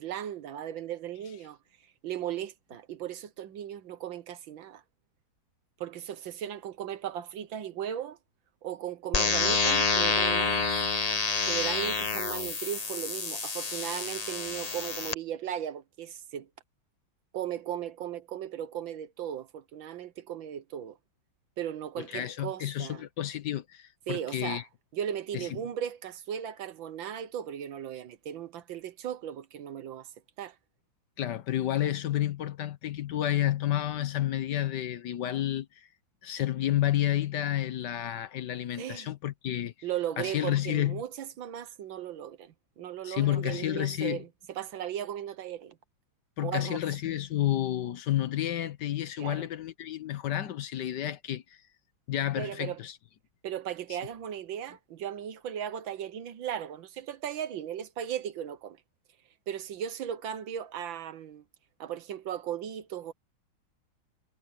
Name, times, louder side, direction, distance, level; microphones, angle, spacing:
voice 1, 0.0-1.6 2.0-4.8 5.8-8.2 8.6-10.7 11.4-16.5 17.3-21.0 21.6-23.0 24.1-24.6 24.9-30.1 30.4-30.5 38.8-39.1 39.8-44.3 44.5-45.8 46.4-46.8 49.2-49.5 52.4-52.8 53.4-58.8 59.5-61.4 61.8-63.1, right 10 dB, 70° right, 1.7 m, -37 dB
sound 1, 9.1-15.1, left 4 dB, 30° left, 0.7 m, -28 dB
voice 2, 22.0-24.6 25.3-25.6 31.2-35.9 36.2-39.7 40.2-41.0 43.0-44.2 46.4-51.4 52.1-53.0, left 12 dB, 60° left, 1.4 m, -30 dB
omnidirectional pair, 2.3 m